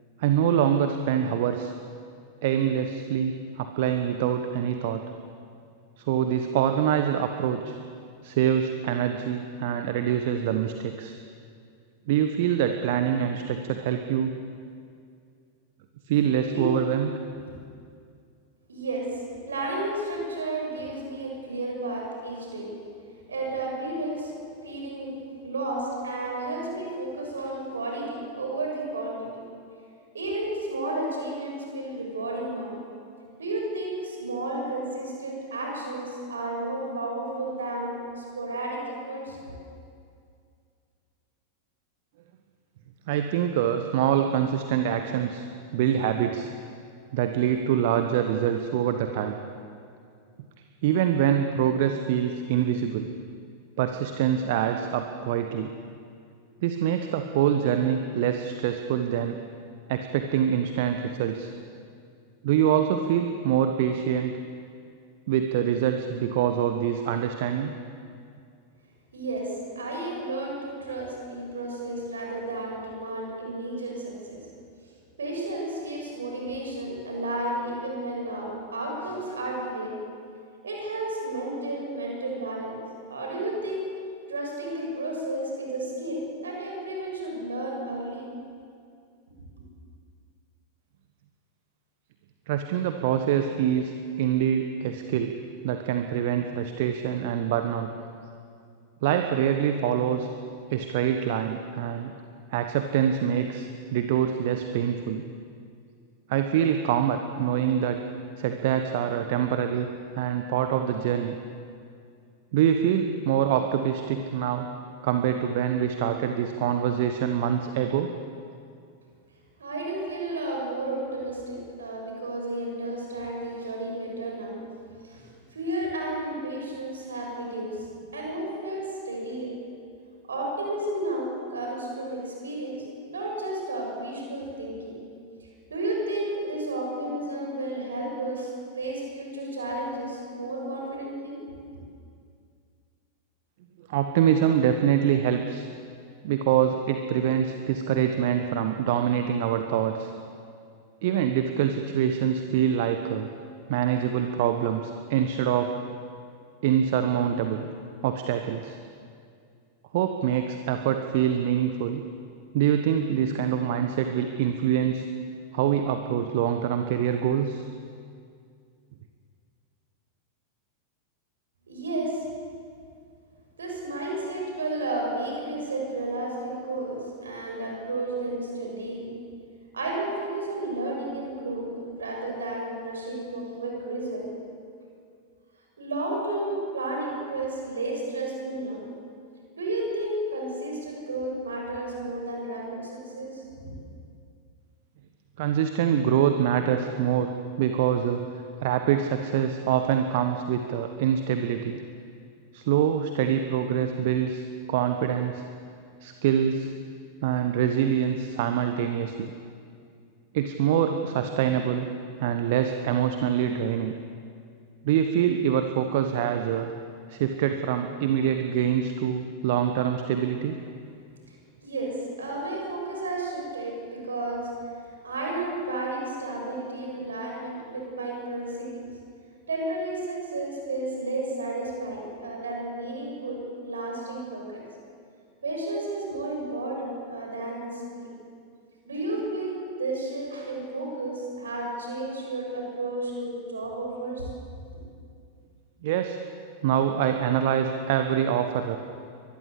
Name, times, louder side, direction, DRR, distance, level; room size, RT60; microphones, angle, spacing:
voice 1, 0.2-1.7 2.4-5.0 6.0-7.8 8.2-11.1 12.1-14.3 16.1-17.1 43.1-45.4 45.7-46.5 47.1-49.4 50.8-53.1 53.8-55.7 56.6-59.4 59.9-61.5 62.4-64.4 65.3-67.7 92.5-95.4 95.6-97.9 99.0-100.3 100.7-102.1 102.5-105.2 106.3-108.0 108.4-109.9 110.1-111.3 112.5-114.7 115.0-118.1 143.8-145.7 146.2-150.1 151.0-153.3 153.7-155.7 156.6-157.7 158.0-158.8 159.9-162.0 162.5-165.1 165.5-167.6 195.4-197.3 197.6-201.8 202.5-205.4 206.0-206.7 207.2-209.3 210.3-211.9 212.2-213.9 214.8-216.7 217.1-220.6 245.8-246.2 246.6-248.8, right 9 dB, 50° right, 7 dB, 1.3 m, -25 dB
voice 2, 18.7-19.1 19.5-22.7 23.3-24.3 24.6-25.1 25.4-29.3 30.1-32.8 33.4-39.4 69.1-74.4 75.2-79.9 80.6-82.8 83.1-83.9 84.3-88.3 119.6-124.6 125.0-127.8 128.1-129.5 130.2-134.9 135.4-141.4 171.7-172.2 173.6-179.1 179.7-184.3 185.8-188.8 189.6-193.4 221.3-221.4 221.6-224.5 225.0-228.9 229.5-234.6 235.4-238.1 238.8-244.3, right 2 dB, 70° right, 0 dB, 6.9 m, -32 dB
24.0 x 20.5 x 8.4 m, 2.3 s
figure-of-eight pair, 90°, 0 cm